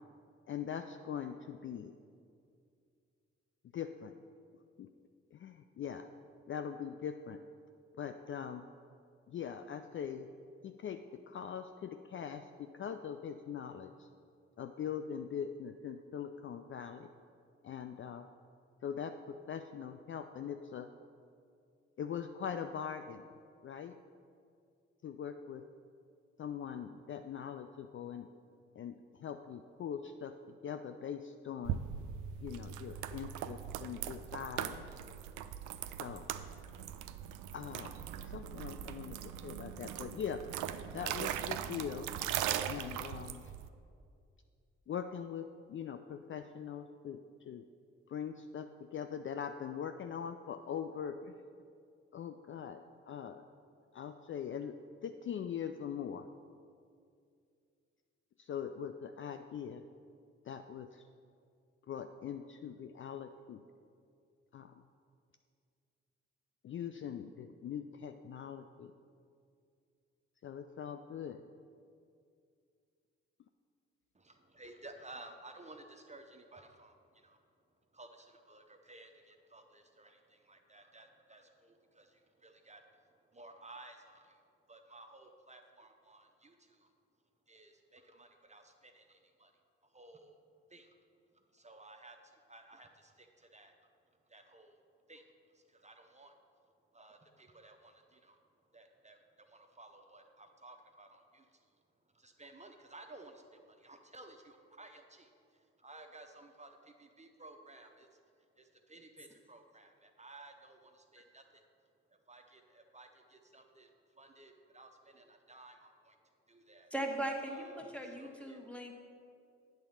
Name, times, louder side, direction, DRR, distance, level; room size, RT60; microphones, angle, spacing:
voice 1, 0.5-2.0 3.7-4.1 4.8-4.9 5.3-6.1 6.5-7.4 8.0-8.7 9.3-10.3 10.6-14.1 14.6-17.1 17.6-18.3 18.8-20.9 22.0-23.3 23.6-24.0 25.0-25.7 26.4-28.3 28.8-31.8 32.4-35.0 35.9-36.3 37.5-38.0 38.2-40.4 40.9-42.1 42.7-43.5 44.9-47.2 47.5-47.7 48.1-51.3 52.1-53.5 53.9-56.3 58.4-59.8 60.5-61.0 61.9-63.6 64.5-64.8 66.6-68.9 70.4-71.4, left 8 dB, 40° left, 8 dB, 0.4 m, -42 dB
sound 1, 31.6-43.7, right 10 dB, 70° right, 0.5 m, -40 dB
voice 2, 74.1-77.4 77.9-84.4 84.7-86.9 87.5-89.5 89.8-90.4 90.7-91.0 91.3-93.7 94.3-94.8 95.1-95.3 95.5-96.3 96.9-98.4 98.7-101.8 102.1-108.2 108.6-111.7 112.3-116.2 116.5-116.9 117.5-118.7, right 2 dB, 20° right, 4 dB, 0.8 m, -56 dB
voice 3, 116.9-118.9, right 1 dB, 5° left, 2 dB, 1.3 m, -39 dB
8.6 x 4.0 x 7.1 m, 2.4 s
hypercardioid pair, 40°, 32 cm